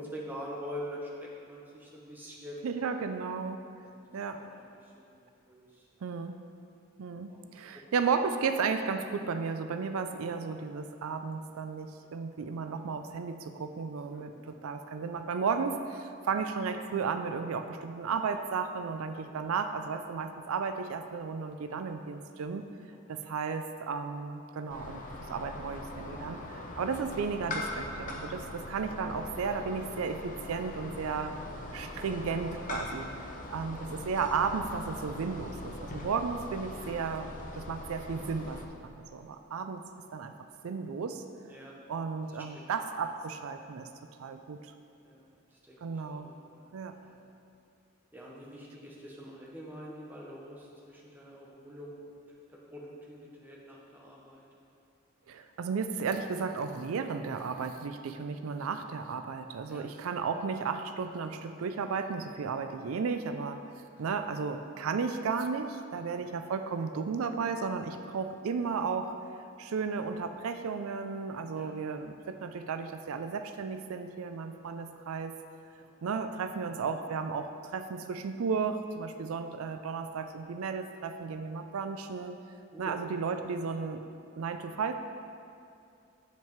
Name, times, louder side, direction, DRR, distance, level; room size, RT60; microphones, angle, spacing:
voice 1, 0.0-2.6 3.8-3.9 4.4-6.0 7.2-7.4 10.1-10.2 14.1-14.5 19.3-19.4 22.9-23.3 33.2-33.9 36.7-36.9 41.5-41.8 42.3-42.7 45.0-46.7 47.0-47.2 48.1-52.2 52.5-54.4 59.7-59.9 63.8-63.9 65.9-66.0 67.8-68.0 71.5-71.8 75.8-75.9 76.2-76.3 82.7-83.0 83.4-83.5, equal, 10° right, -4 dB, 0.9 m, -46 dB
voice 2, 2.6-3.6 4.1-4.4 6.0-6.4 7.0-22.7 23.1-31.3 31.7-33.1 33.5-39.8 40.1-40.3 40.6-41.2 41.9-43.9 44.2-44.7 45.8-46.3 46.7-46.9 55.3-63.6 64.0-69.1 69.6-75.3 76.0-82.4 82.8-84.0 84.4-84.9, right 5 dB, 85° right, 8 dB, 0.4 m, -34 dB
sound 1, 24.7-38.6, left 2 dB, 40° left, 0.7 m, -41 dB
7.4 x 5.9 x 4.5 m, 2.5 s
head